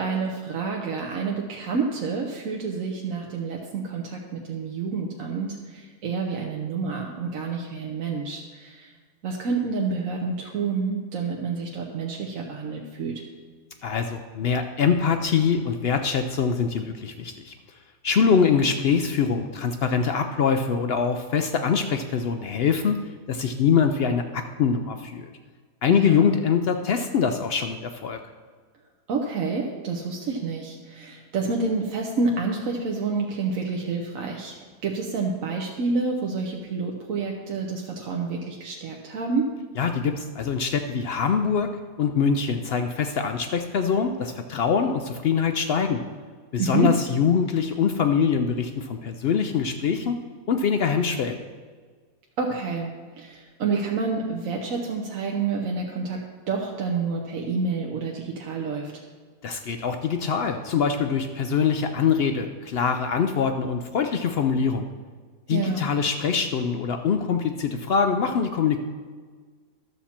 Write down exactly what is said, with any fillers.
Eine Frage. Eine Bekannte fühlte sich nach dem letzten Kontakt mit dem Jugendamt eher wie eine Nummer und gar nicht wie ein Mensch. Was könnten denn Behörden tun, damit man sich dort menschlicher behandelt fühlt? Also mehr Empathie und Wertschätzung sind hier wirklich wichtig. Schulungen in Gesprächsführung, transparente Abläufe oder auch feste Ansprechpersonen helfen, dass sich niemand wie eine Aktennummer fühlt. Einige Jugendämter testen das auch schon mit Erfolg. Okay, das wusste ich nicht. Das mit den festen Ansprechpersonen klingt wirklich hilfreich. Gibt es denn Beispiele, wo solche Pilotprojekte das Vertrauen wirklich gestärkt haben? Ja, die gibt es. Also in Städten wie Hamburg und München zeigen feste Ansprechpersonen, dass Vertrauen und Zufriedenheit steigen. Mhm. Besonders Jugendliche und Familien berichten von persönlichen Gesprächen und weniger Hemmschwellen. Okay. Und wie kann man Wertschätzung zeigen, wenn der Kontakt doch dann nur per E-Mail oder digital läuft? Das geht auch digital, zum Beispiel durch persönliche Anrede, klare Antworten und freundliche Formulierungen. Ja. Digitale Sprechstunden oder unkomplizierte Fragen machen die Kommunikation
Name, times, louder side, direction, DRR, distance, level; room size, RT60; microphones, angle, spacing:
voice 1, 0.0-8.9 9.2-13.2 25.9-26.2 29.1-39.5 46.6-46.9 52.4-58.9 65.5-65.8, right 4 dB, 65° right, 0 dB, 1.2 m, -28 dB
voice 2, 13.8-17.5 18.0-23.0 23.3-25.3 25.8-28.2 39.8-41.7 42.0-46.0 46.5-50.2 50.5-51.4 59.4-64.9 65.5-68.8, left 6 dB, 75° left, 7 dB, 0.5 m, -23 dB
12.0 x 7.2 x 4.3 m, 1.5 s
omnidirectional pair, 1.6 m